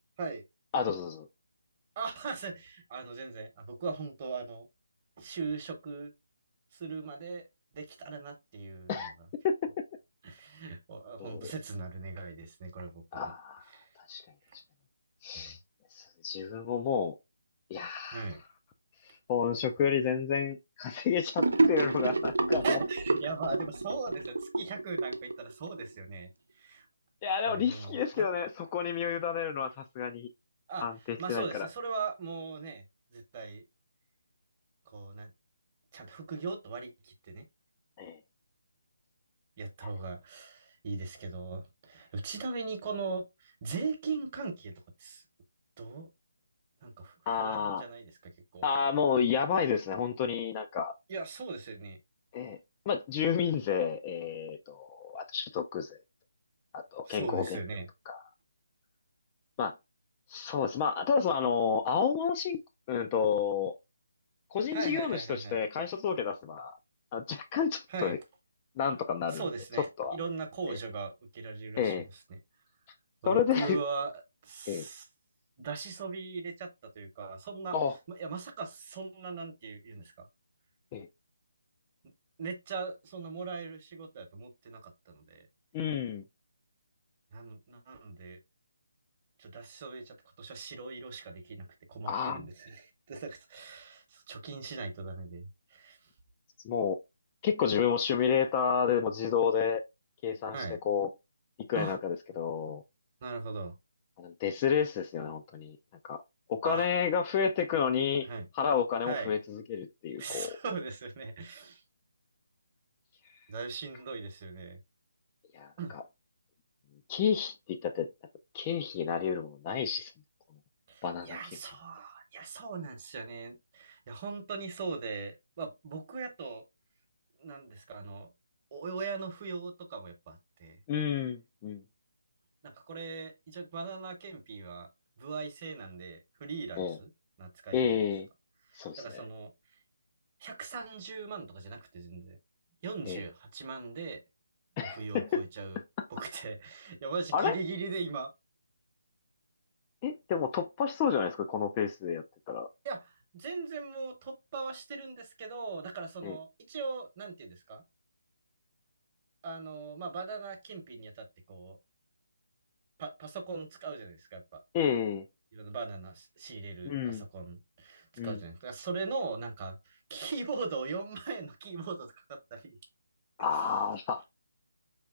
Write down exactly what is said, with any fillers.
はい。あ、どうぞどうぞ。あ、すあの、全然、あ、僕は本当、あの、就職するまでできたらなっていうのが結構、お本当そう。切なる願いですね、これ僕あの。あ、確かに確かに。うん。そう自分ももう、いやー、はい。本職より全然稼げちゃってるのがなんかもう、いや、まあ、でもそうですよ。月ひゃくなんか言ったらそうですよね。いや、でもあ、リスキーでも、は、ですけどね、そこに身を委ねるのはさすがにあ、安定しまあそうですね。てないから。それはもうね、絶対、こうな、ちゃんと副業と割り切ってね、ええ。やった方がいいですけど、ちなみにこの税金関係とかってすどう、なんか不不安じゃあないですか、結あ、構。ああ、もうやばいですね、本当になんか、いや、そうですよね。ええ、まあ、住民税、えっと、あと所得税、あと健そう康保険料ですよね。とか、まあ、そうです。まあ、ただその、あの、青物申告、うんと、個人事業はいはいはい主としてはいはい。会社届出せば、あ若干ちょっと、はい。なんとかなるんで、そうですね。ちょっとは。いろんな控除えが受けられるらしいでええすね。まあ、それで、僕は、ええす出しそび入れちゃったというか、そんな、あ、ま、いや、まさかそんな、なんて言うんですか。ええめっちゃそんなもらえる仕事やと思ってなかったので、うん。なの、なので、ちょっと出しそびれちゃって今年は白色しかできなくて困ってるんあですよね。でなんか貯金しないとダメで。もう、結構自分もシミュレーターでも自動で計算してはい。こう、いくらになるあ、かですけど、なるほど。あのデスレースですよね、本当に。なんか、おあ、金が増えていくのに、はい。払うお金も増えはい。続けるっていう、こそうですよね。だいぶしんどいですよね。う、いや、なんか、経費って言ったって、なんか経費になり得るものないし、その、このバナいや、ナ給付。そう、いや、そうなんですよね。いや、本当にそうで、まあ、僕やと、なんですか、あの、お親の扶養とかもやっぱあって、うん、うん、なんかこれ、一応バナナ検品は歩合制なんで、フリーランえスな扱え、いじゃないですか。ええ、そうでだかすね。らその、ひゃくさんじゅうまんとかじゃなくて全然、48ええ、万でもう扶養を超えちゃうっぽくて、いや、マジあれギリギリで今、え、でも突破しそうじゃないですか、このペースでやってたら。いや、全然もう突破はしてるんですけど、だからそええ、の、一応、なんていうんですか、あの、まあ、バナナ検品にあたってこう、パ、パソコン使うじゃないですか、やっぱ。ええ、いろんなバナナ仕入れるパソうん、コンうん。使うじゃないですか。それの、なんか、キーボードをよんまん円のキーボードとか買ったり、ああ、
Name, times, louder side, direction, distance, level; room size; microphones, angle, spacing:
voice 1, 0.7-1.2 8.9-9.1 9.4-9.8 11.2-11.5 13.1-13.6 14.1-14.2 15.2-15.6 15.9-17.2 17.7-18.3 19.3-22.8 27.2-30.3 30.8-31.7 38.0-38.2 47.3-47.8 48.6-50.9 52.3-52.6 52.9-56.0 56.7-57.6 58.1-58.2 59.6-59.7 60.3-62.6 62.9-63.8 64.5-66.8 67.1-68.2 68.8-69.4 70.0-70.2 70.7-70.8 71.8-72.1 73.3-73.8 74.7-74.8 77.7-77.9 80.9-81.1 85.7-86.2 92.1-92.4 96.6-97.0 97.4-99.8 100.2-100.6 100.9-101.1 101.7-102.8 104.2-105.8 106.0-106.2 106.5-108.3 108.5-110.6 115.5-116.0 117.1-118.1 118.5-120.1 121.0-121.4 130.9-131.8 136.8-137.0 137.7-138.3 138.7-139.2 143.1-143.2 144.8-145.4 147.3-147.5 150.0-152.7 156.2-156.4 164.7-165.2 166.8-167.2 168.2-168.4 173.4-174.2, left 7 dB, 25° left, 0.3 m, -30 dB
voice 2, 2.0-4.7 5.2-6.1 6.7-7.4 7.7-9.1 10.2-13.3 13.7-13.9 14.5-14.6 15.3-15.6 18.1-18.4 22.6-26.3 26.6-26.9 27.5-28.2 30.7-30.9 31.2-32.8 33.1-33.6 34.9-35.3 35.9-37.5 39.6-45.2 45.8-46.1 46.8-48.7 51.1-52.0 57.1-57.9 64.7-65.6 67.9-68.1 69.3-69.9 70.1-72.0 72.3-72.4 73.2-74.1 74.4-75.0 75.6-76.7 76.9-77.8 78.1-80.3 82.4-85.5 87.3-88.4 89.4-96.0 100.5-100.8 101.7-102.0 103.2-103.7 106.6-106.9 108.3-108.5 109.0-109.3 110.2-111.8 113.5-114.8 115.8-116.0 120.9-126.6 127.4-128.3 128.7-130.8 132.6-134.9 135.2-137.1 137.4-138.0 138.7-139.5 140.4-142.4 142.8-144.2 144.8-145.8 146.1-148.3 152.8-157.8 159.4-161.8 163.0-164.6 165.5-172.7 173.4-173.8, right 4 dB, 30° right, 1.0 m, -39 dB
Gurgling / Sink (filling or washing), 21.4-25.9, right 2 dB, 75° right, 0.7 m, -28 dB
4.4 x 3.4 x 2.4 m
figure-of-eight pair, 155°, 0 cm